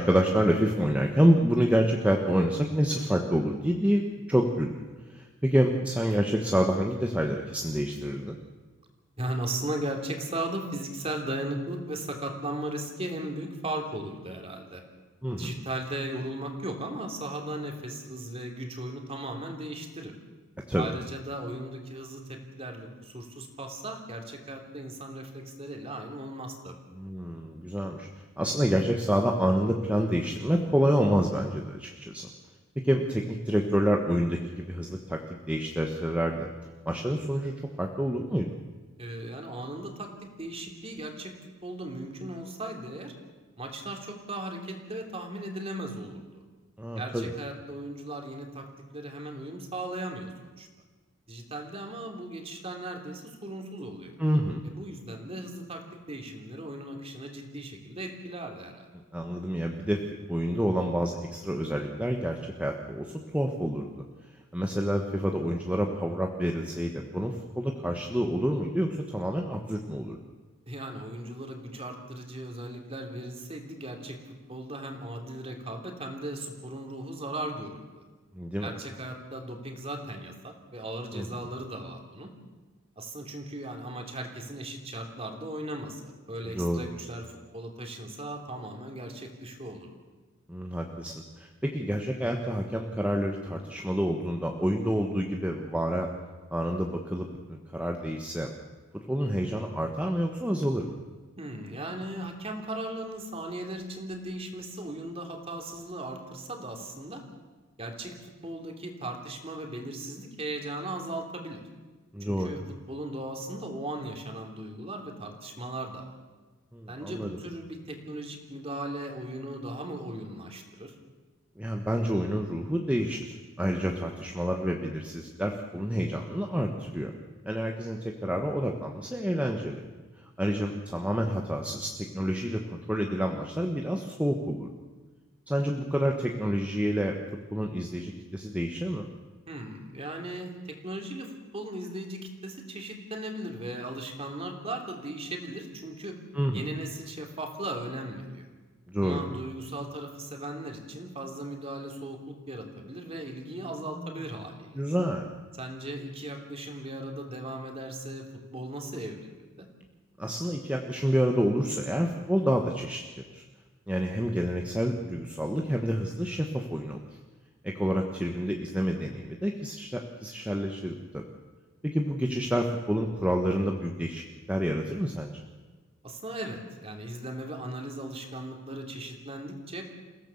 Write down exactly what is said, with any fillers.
Arkadaşlarla FIFA oynarken bunu gerçek hayatta oynasak nesi farklı olur diye diye çok güldüm. Peki sen gerçek sahada hangi detayları kesin değiştirirdin? Yani, aslında gerçek sahada fiziksel dayanıklılık ve sakatlanma riski en büyük fark olurdu herhâlde. Hı hı. Dijitalde yorulmak yok ama sahada nefes, hız ve güç oyunu tamamen değiştirir. E, tabii. Ayrıca da oyundaki hızlı tepkiler ve kusursuz paslar gerçek hayatta insan refleksleriyle aynı olmaz tabii. Hımm, güzelmiş. Aslında gerçek sahada anında plan değiştirmek kolay olmaz bence de açıkçası. Peki teknik direktörler oyundaki gibi hızlı taktik değiştirseler de maçların sonucu çok farklı olur muydu? Eee, yani, anında taktik değişikliği gerçek futbolda mümkün olsaydı eğer, maçlar çok daha hareketli ve tahmin edilemez olurdu. A, tabii. Gerçek hayatta oyuncular yeni taktiklere hemen uyum sağlayamıyor sonuçta. Dijitalde ama bu geçişler neredeyse sorunsuz oluyor. Hı hı. E, bu yüzden de hızlı taktik değişimleri oyunun akışını ciddi şekilde etkilerdi herhâlde. Anladım ya. Bir de oyunda olan bazı ekstra özellikler gerçek hayatta olsa tuhaf olurdu. Mesela FIFA'da oyunculara power up verilseydi bunun futbolda karşılığı olur muydu yoksa tamamen absürt mü olurdu? Yani oyunculara güç arttırıcı özellikler verilseydi gerçek futbolda hem adil rekabet hem de sporun ruhu zarar görürdü. Değil mi? Gerçek hayatta doping zaten yasak ve ağır Hı hı. cezaları da var bunun. Aslında çünkü yani amaç herkesin eşit şartlarda oynaması. Böyle ekstra Doğru. güçler futbola taşınsa tamamen gerçek dışı olurdu. Hımm, haklısın. Peki gerçek hayatta hakem kararları tartışmalı olduğunda oyunda olduğu gibi VAR'a anında bakılıp karar değişse futbolun heyecanı artar mı yoksa azalır mı? Hımm, yani hakem kararlarının saniyeler içinde değişmesi oyunda hatasızlığı artırsa da aslında gerçek futboldaki tartışma ve belirsizlik heyecanı azaltabilir. Çünkü Doğru. futbolun doğasında o an yaşanan duygular ve tartışmalar da var. Hımm, Sence bu anladım. tür bir teknolojik müdahale oyunu daha mı oyunlaştırır? Yani, bence oyunun ruhu değişir. Ayrıca tartışmalar ve belirsizlikler futbolun heyecanını artırıyor. Yani herkesin tek karara odaklanması eğlenceli. Ayrıca tamamen hatasız, teknolojiyle kontrol edilen maçlar biraz soğuk olur. Sence bu kadar teknolojiyle futbolun izleyici kitlesi değişir mi? Hımm. Yani, teknolojiyle futbolun izleyici kitlesi çeşitlenebilir ve alışkanlıklar da değişebilir. Çünkü Hı hı. yeni nesil şeffaflığa önem veriyor. Ama Doğru. duygusal tarafı sevenler için fazla müdahale soğukluk yaratabilir ve ilgiyi azaltabilir hâliyle. Güzel. Sence iki yaklaşım bir arada devam ederse futbol nasıl evrilirdi? Aslında iki yaklaşım bir arada olursa eğer futbol daha da çeşitlenir. Yani hem geleneksel duygusallık hem de hızlı şeffaf oyun olur. Ek olarak tribünde izleme deneyimi de kişisel, kişiselleşir tabii. Peki bu geçişler futbolun kurallarında büyük değişiklikler yaratır mı sence? Aslında evet, yani izleme ve analiz alışkanlıkları çeşitlendikçe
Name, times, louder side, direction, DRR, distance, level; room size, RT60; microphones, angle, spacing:
voice 1, 0.0-4.0 4.3-4.7 5.1-8.4 15.2-15.6 20.7-20.9 26.9-28.1 28.4-32.3 32.8-35.2 35.5-36.5 36.8-38.5 46.8-47.3 54.2-54.7 59.1-60.0 60.3-63.9 64.5-70.2 78.3-78.7 81.1-81.3 86.5-86.9 90.5-96.1 96.5-98.5 99.1-100.9 112.1-112.6 116.7-117.4 121.6-127.1 127.4-129.8 130.4-134.7 135.5-137.1 137.5-139.0 146.3-146.6 148.9-149.2 154.0-154.2 154.7-155.3 160.2-163.0 163.3-163.4 163.9-167.0 167.6-171.2 171.8-174.2 174.5-175.3, equal, 5° right, 1 dB, 1.3 m, -28 dB
voice 2, 9.2-14.8 15.4-20.1 20.7-26.8 39.0-41.3 41.6-43.1 43.6-46.4 47.0-48.7 48.9-50.7 51.3-54.1 54.6-58.9 70.7-77.8 78.6-82.3 83.0-89.9 101.4-107.2 107.8-108.1 108.4-111.6 112.2-112.6 112.9-116.1 116.9-120.9 139.5-146.2 146.5-148.5 149.0-154.8 155.6-158.2 158.5-159.7 176.0-179.9, right 1 dB, 30° right, 4 dB, 3.1 m, -37 dB
28.5 x 16.5 x 7.3 m, 1.3 s
head